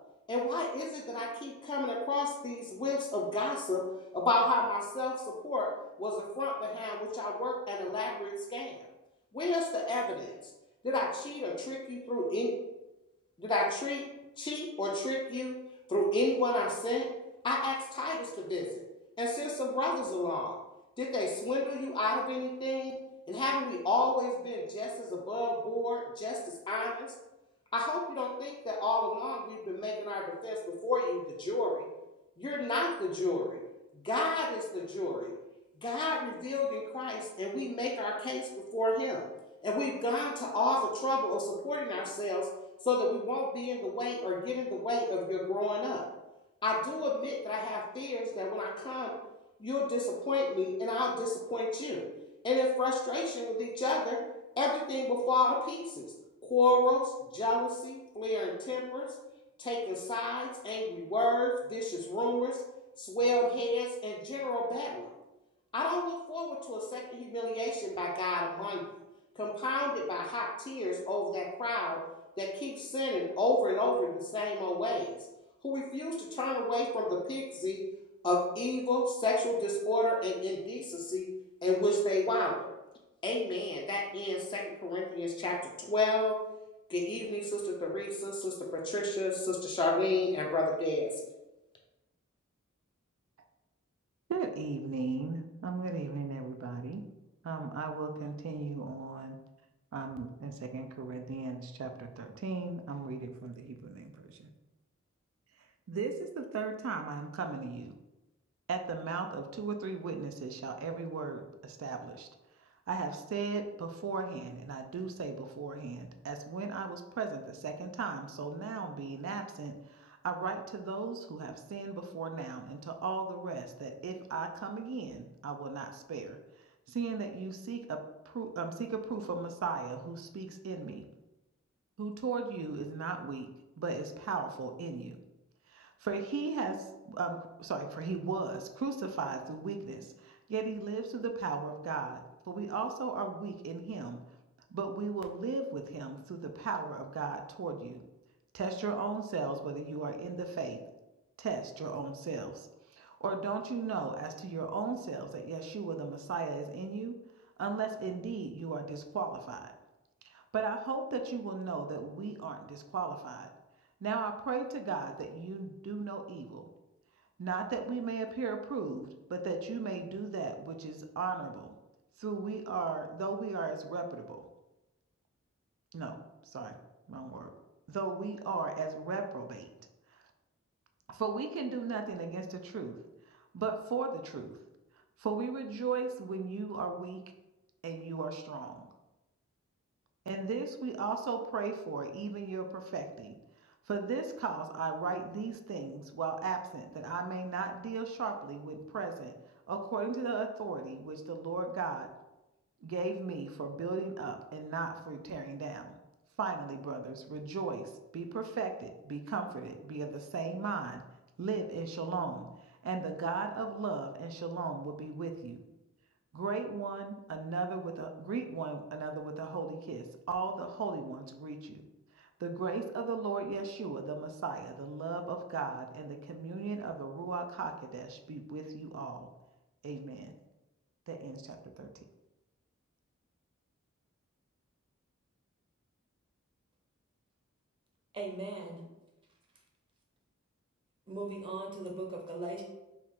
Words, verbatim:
And why is it that I keep coming across these whiffs of gossip about how my self-support was a front behind which I worked an elaborate scam? Where's the evidence? Did I cheat or trick you through any, did I treat, cheat or trick you through anyone I sent? I asked Titus to visit and sent some brothers along. Did they swindle you out of anything? And haven't we always been just as above board, just as honest? I hope you don't think that all along we've been making our defense before you the jury. You're not the jury. God is the jury. God revealed in Christ, and we make our case before him. And we've gone to all the trouble of supporting ourselves so that we won't be in the way or get in the way of your growing up. I do admit that I have fears that when I come, you'll disappoint me and I'll disappoint you. And in frustration with each other, everything will fall to pieces. Quarrels, jealousy, flaring tempers, taking sides, angry words, vicious rumors, swelled heads, and general battling. I don't look forward to a second humiliation by God among you, compounded by hot tears over that crowd that keeps sinning over and over in the same old ways, who refuse to turn away from the pixie of evil, sexual disorder, and indecency in which they wallow. Amen. That ends Second Corinthians chapter twelve. Good evening, Sister Theresa, Sister Patricia, Sister Charlene, and Brother Des. Good evening. Um, good evening, everybody. Um, I will continue on um, in Second Corinthians chapter thirteen. I'm reading from the Hebrew Name Version. This is the third time I am coming to you. At the mouth of two or three witnesses shall every word be established. I have said beforehand, and I do say beforehand, as when I was present the second time, so now being absent, I write to those who have sinned before now, and to all the rest, that if I come again, I will not spare, seeing that you seek a, pro- um, seek a proof of Messiah who speaks in me, who toward you is not weak, but is powerful in you. For he has, um, sorry, for he was crucified through weakness, yet he lives through the power of God. For we also are weak in him, but we will live with him through the power of God toward you. Test your own selves whether you are in the faith. Test your own selves. Or don't you know as to your own selves that Yeshua the Messiah is in you, unless indeed you are disqualified. But I hope that you will know that we aren't disqualified. Now I pray to God that you do no evil, not that we may appear approved, but that you may do that which is honorable. Through we are, though we are as reputable. No, sorry, wrong word. Though we are as reprobate. For we can do nothing against the truth, but for the truth. For we rejoice when you are weak and you are strong. And this we also pray for, even your perfecting. For this cause I write these things while absent, that I may not deal sharply when present, according to the authority which the Lord God gave me for building up and not for tearing down. Finally, brothers, rejoice, be perfected, be comforted, be of the same mind, live in shalom, and the God of love and shalom will be with you. Great one another with a greet one another with a holy kiss. All the holy ones greet you. The grace of the Lord Yeshua, the Messiah, the love of God, and the communion of the Ruach HaKodesh be with you all. Amen. That ends chapter thirteen. Amen. Moving on to the book of Galatians.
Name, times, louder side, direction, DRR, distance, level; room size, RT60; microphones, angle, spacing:
voice 1, 0.3-3.8 4.1-5.7 6.0-8.9 9.3-10.3 10.8-12.5 13.4-14.1 14.4-15.5 15.9-17.1 17.4-18.7 19.2-20.6 21.0-23.0 23.3-27.1 27.7-31.9 32.4-33.6 33.9-35.3 35.8-39.2 39.6-42.5 42.8-46.0 46.6-49.1 49.6-52.0 52.4-54.2 54.6-56.1 56.4-59.1 59.6-62.6 63.0-65.1 65.7-68.8 69.4-72.0 72.4-75.1 75.6-77.8 78.2-81.3 81.6-82.7 83.2-86.4 86.9-91.1, left 2 dB, 25° left, 1 dB, 0.5 m, -31 dB
voice 2, 94.3-97.1 97.4-99.4 99.9-104.5 105.9-108.0 108.7-112.3 112.9-126.4 126.9-131.0 132.0-133.5 133.8-135.2 135.7-144.2 144.7-148.0 148.5-150.8 151.4-152.7 153.0-157.2 157.6-159.7 160.2-163.5 164.0-166.7 167.4-171.7 172.2-174.5 175.9-176.2 176.5-176.8 177.1-177.5 177.9-179.7 181.1-183.0 183.5-184.6 185.2-187.2 187.8-188.9 190.3-193.4 193.9-199.4 199.7-202.1 202.8-206.0 206.4-211.0 211.4-212.5 212.8-215.6 216.3-221.9 222.2-229.3 229.8-230.3 231.1-231.9, right 4 dB, 75° right, 6 dB, 0.4 m, -37 dB
voice 3, 238.1-238.8 241.1-242.6, right 2 dB, 25° right, 0 dB, 0.7 m, -39 dB
4.6 x 2.4 x 3.6 m, 0.99 s
head